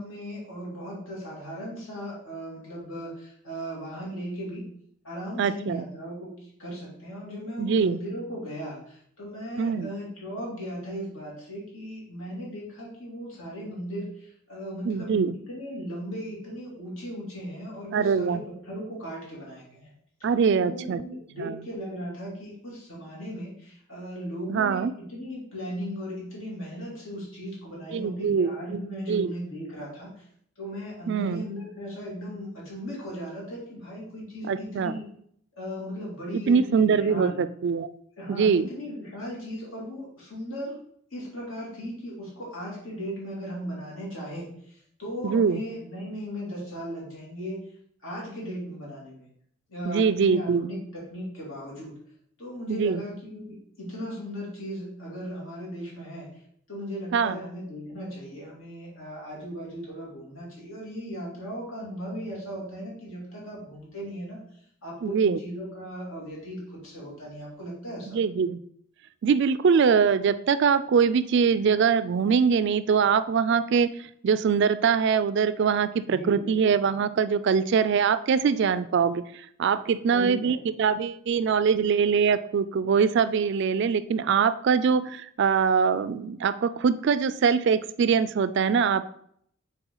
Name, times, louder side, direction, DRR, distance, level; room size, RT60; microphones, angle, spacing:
voice 1, 0.0-4.6 5.0-15.2 15.5-19.9 20.5-30.2 30.6-35.1 35.6-37.4 38.2-40.8 41.1-47.6 48.0-49.3 49.7-51.9 52.4-56.3 56.7-64.4 64.8-68.2 76.0-76.4 80.1-80.7, equal, 75° left, -5 dB, 2.9 m, -37 dB
voice 2, 5.4-5.9 7.6-8.0 9.6-9.9 14.9-15.4 17.9-18.4 20.2-21.0 21.4-21.6 24.5-24.9 27.9-28.8 29.1-29.3 31.1-31.4 34.5-35.0 36.3-37.9 38.3-38.7 45.2-45.6 49.9-50.7 52.7-53.0 57.1-57.4 65.0-65.4 68.1-68.6 69.2-73.9 74.2-89.0, right 6 dB, 55° right, 14 dB, 0.3 m, -23 dB
7.0 x 4.4 x 3.9 m, 0.67 s
head